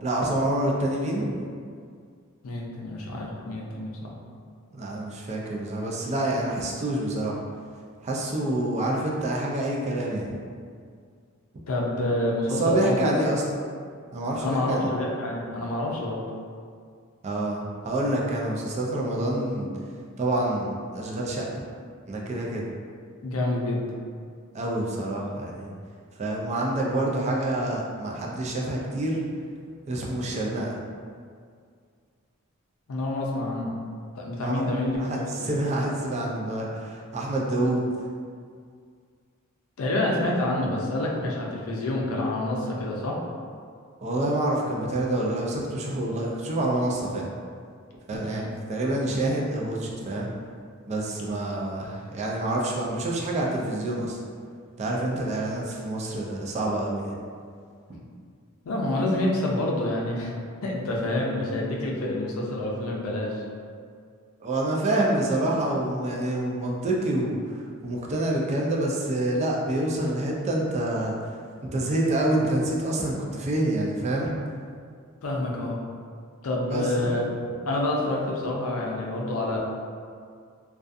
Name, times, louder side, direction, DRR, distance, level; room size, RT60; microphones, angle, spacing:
voice 1, 0.0-1.4 4.7-7.4 8.0-10.4 12.5-13.4 14.1-14.9 17.2-19.7 20.2-21.5 22.1-22.6 24.5-25.7 26.2-29.2 29.9-30.8 34.4-37.8 44.0-47.3 48.1-48.4 48.7-50.3 50.9-54.2 54.8-57.2 64.4-67.5 67.8-71.1 71.6-74.4 76.7-77.1, right 1 dB, 30° right, -2 dB, 0.3 m, -27 dB
voice 2, 2.4-4.1 11.7-13.1 14.4-16.2 23.2-23.9 32.9-33.7 34.2-35.6 39.8-43.2 48.2-48.5 58.6-60.4 60.6-63.4 75.2-75.8 76.4-77.2 77.6-79.6, left 1 dB, 80° left, -2 dB, 0.5 m, -27 dB
2.4 x 2.3 x 2.5 m, 2.1 s
head